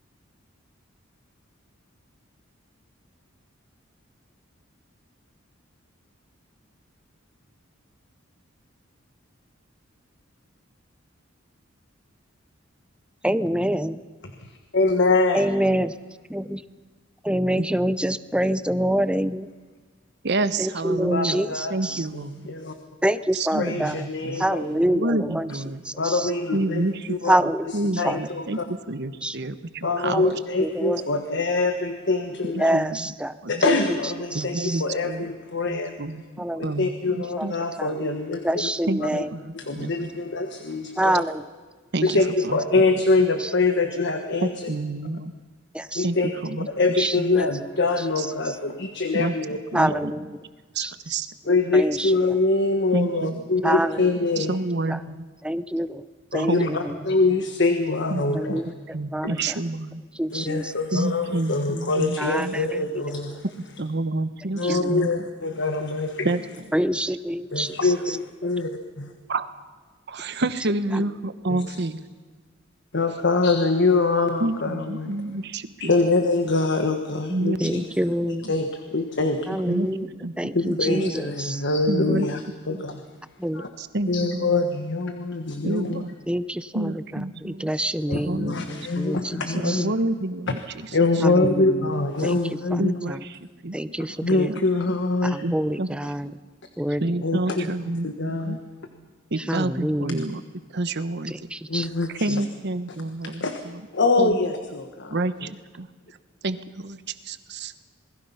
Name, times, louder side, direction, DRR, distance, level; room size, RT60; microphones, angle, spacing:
voice 1, 13.2-14.0 15.3-15.9 16.3-16.6 17.2-19.5 20.6-22.0 23.0-24.0 24.4-25.5 25.9-26.3 27.3-27.7 28.0-28.2 29.2-29.4 30.1-30.3 30.6-31.0 32.6-33.3 33.6-33.8 34.3-34.8 36.4-36.7 37.4-37.5 37.8-37.9 38.4-39.3 41.0-41.4 45.7-46.0 47.0-47.5 49.7-50.2 50.8-50.9 51.7-52.1 53.6-53.9 55.4-56.0 56.3-56.8 58.3-58.7 59.1-59.3 60.2-60.7 62.2-62.5 64.6-64.9 66.7-67.7 77.6-78.5 79.5-80.1 80.4-81.6 83.4-83.6 86.3-86.9 87.4-89.4 89.7-89.8 91.2-91.6 92.2-92.4 92.7-92.8 93.7-94.5 95.3-96.3 96.8-97.0 99.5-100.2 101.5-101.9, right 1 dB, 5° right, 13 dB, 0.6 m, -26 dB
voice 2, 14.7-15.5 21.1-22.7 23.6-24.7 26.0-27.4 27.7-28.6 29.8-32.8 33.5-35.9 36.8-38.7 39.1-39.2 39.5-41.2 42.0-44.7 45.9-46.3 46.7-50.0 51.4-54.5 56.3-58.6 59.2-59.3 60.3-63.4 64.6-66.3 67.5-68.7 69.0-69.1 71.5-71.8 72.9-75.1 75.8-77.8 78.3-79.7 80.5-83.0 83.5-83.7 84.1-86.0 88.1-89.9 90.9-92.9 94.0-95.4 97.2-97.7 98.0-98.6 101.7-102.4 103.2-103.6 103.9-105.2 105.4-105.5, left 3 dB, 60° left, 6 dB, 1.4 m, -24 dB
voice 3, 20.2-21.4 21.7-22.5 23.3-24.5 24.7-25.8 26.5-30.3 32.7-33.1 33.4-33.6 34.3-35.3 35.7-36.2 36.6-37.5 38.9-40.1 41.9-42.8 44.4-45.3 46.0-46.2 46.4-46.7 46.9-47.3 48.2-48.3 49.1-49.3 49.7-50.3 50.7-51.3 52.9-53.4 54.4-55.2 56.3-56.8 58.1-58.4 58.9-60.0 60.9-62.6 63.8-65.1 66.2-66.4 69.3-69.5 70.1-72.0 74.4-75.9 77.3-77.9 78.4-78.5 79.7-79.9 80.2-81.1 81.9-82.3 82.7-82.8 83.8-84.5 85.6-86.1 86.7-87.7 88.3-88.5 89.5-90.9 91.3-91.4 92.8-93.8 94.5-94.6 95.4-96.0 96.2-96.3 97.0-98.6 99.3-100.4 100.7-101.3 102.2-103.8 104.2-104.4 105.1-105.9 106.4-107.0 107.2-107.7, right 2 dB, 55° right, 12 dB, 1.1 m, -29 dB
27.5 x 20.5 x 5.8 m, 1.5 s
head